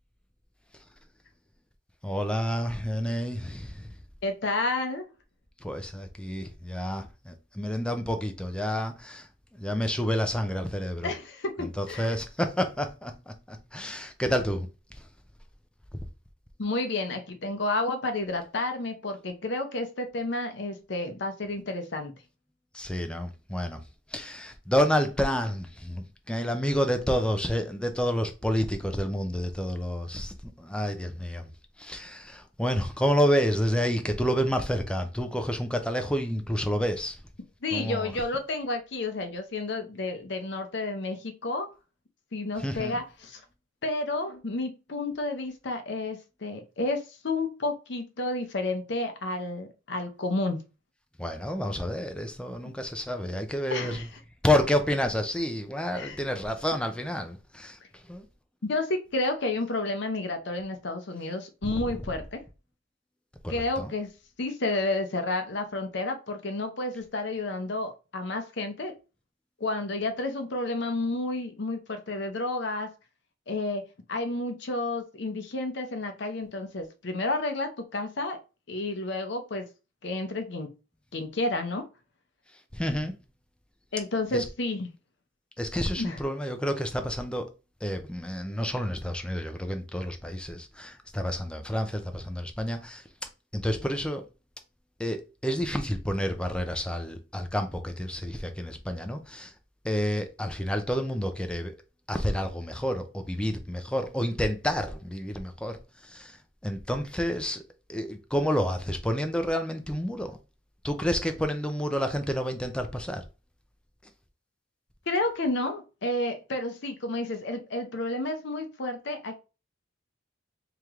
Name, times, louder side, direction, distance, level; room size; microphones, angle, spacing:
voice 1, 2.0-3.9 5.6-11.1 11.6-14.7 14.9-15.1 22.7-23.8 24.1-31.5 31.8-37.2 37.7-38.1 42.6-43.0 51.2-54.1 54.4-58.3 61.7-61.9 63.4-63.9 82.7-83.2 84.3-84.4 85.6-87.5 87.8-93.0 93.5-94.3 95.0-99.5 99.8-101.7 102.1-107.6 107.9-110.4 110.8-113.2, equal, 5° left, 0.4 m, -29 dB
voice 2, 4.2-5.1 11.0-12.1 16.6-22.1 37.6-41.7 42.3-43.4 43.8-50.6 53.7-54.1 55.9-56.2 58.6-62.4 63.5-64.1 64.4-68.9 69.6-72.9 73.5-73.8 74.1-78.4 78.7-79.7 80.0-80.7 81.1-81.9 83.9-84.9 86.0-86.2 115.1-119.4, left 2 dB, 60° left, 0.7 m, -31 dB
3.2 x 2.9 x 3.5 m
head